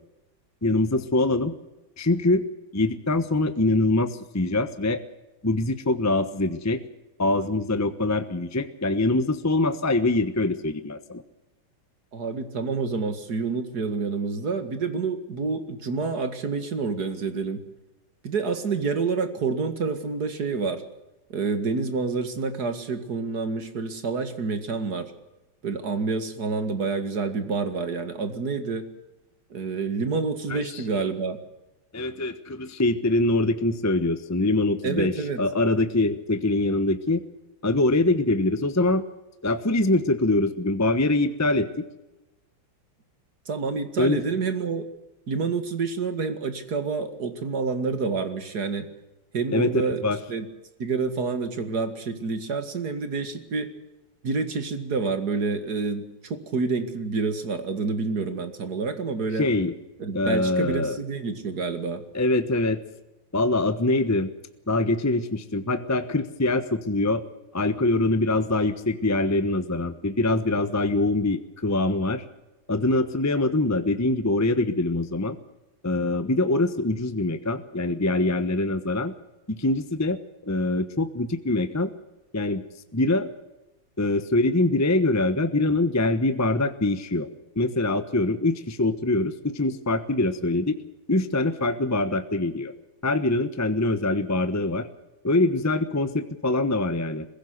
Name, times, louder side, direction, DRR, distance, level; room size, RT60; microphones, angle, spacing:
voice 1, 0.6-1.5 2.0-2.5 2.7-5.0 5.4-6.8 7.2-11.2 30.5-30.6 30.9-31.0 31.9-35.1 35.4-37.2 37.6-39.0 39.4-41.7 44.0-44.2 49.5-49.7 50.0-50.2 59.4-59.7 60.1-61.0 62.1-62.8 63.3-64.3 64.7-67.2 67.5-72.2 72.7-75.4 75.8-79.1 79.5-80.2 80.5-81.9 82.3-82.6 82.9-83.3 84.0-87.3 87.5-90.8 91.1-92.7 93.0-94.9 95.2-97.2, left 2 dB, 15° left, 10 dB, 0.6 m, -24 dB
voice 2, 12.1-17.6 18.2-20.8 21.3-25.1 25.6-28.9 29.5-31.4 34.8-35.4 43.5-44.9 45.3-48.9 49.3-50.0 50.3-50.5 50.8-53.7 54.2-59.5 60.0-62.0, right 4 dB, 50° right, 9 dB, 2.4 m, -28 dB
22.5 x 16.0 x 8.0 m, 0.96 s
omnidirectional pair, 2.3 m